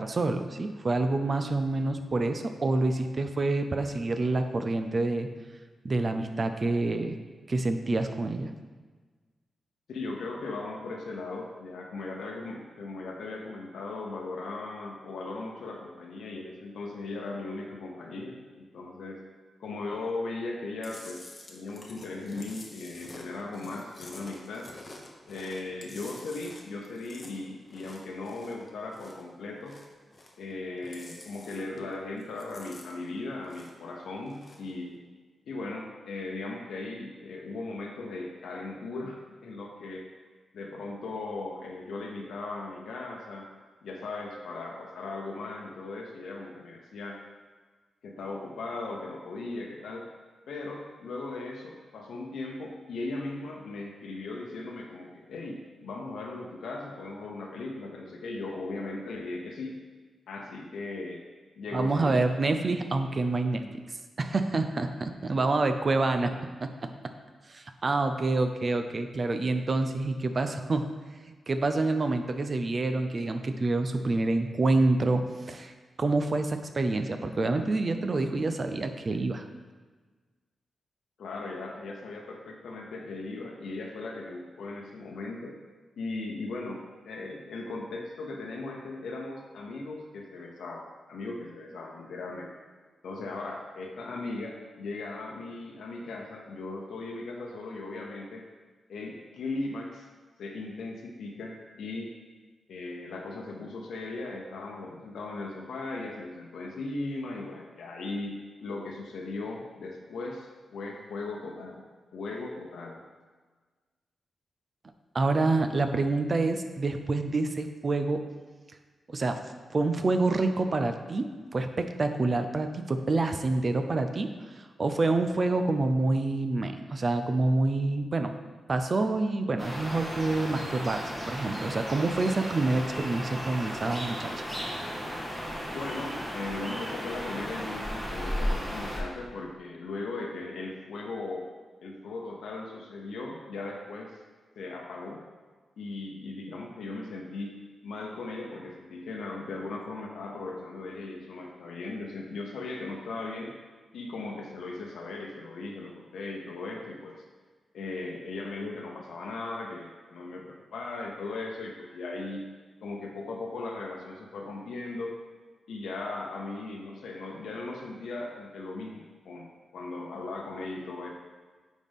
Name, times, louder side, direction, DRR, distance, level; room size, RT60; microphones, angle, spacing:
voice 1, 0.0-5.3 5.8-7.2 7.5-8.5 61.7-63.6 64.2-66.3 66.6-66.9 67.5-70.9 71.5-75.7 76.0-79.5 115.1-118.2 119.1-119.4 119.7-124.3 124.6-128.3 128.7-134.3, right 2 dB, 40° right, 7 dB, 0.5 m, -27 dB
voice 2, 9.9-19.2 19.6-24.7 25.3-29.8 30.4-35.0 35.4-40.1 40.5-43.5 43.8-47.2 48.0-50.1 50.5-59.8 60.3-61.2 61.6-62.3 63.5-63.7 81.2-85.6 86.0-92.5 93.0-98.4 98.9-100.1 100.4-102.1 102.7-111.8 112.1-113.0 135.7-141.5 141.8-144.2 144.6-145.2 145.8-147.6 147.8-153.5 153.9-157.2 157.7-162.4 162.8-165.2 165.7-171.1, left 3 dB, 85° left, 0 dB, 0.8 m, -38 dB
Chewing mastication, 20.8-29.3 29.6-30.5 30.8-31.9 32.2-33.9 34.2-34.7, left 2 dB, 30° left, 0.8 m, -49 dB
sound 1, 129.6-139.0, equal, 10° right, 1.4 m, -35 dB
8.9 x 4.1 x 3.6 m, 1.4 s
wide cardioid pair, 110°, 0 cm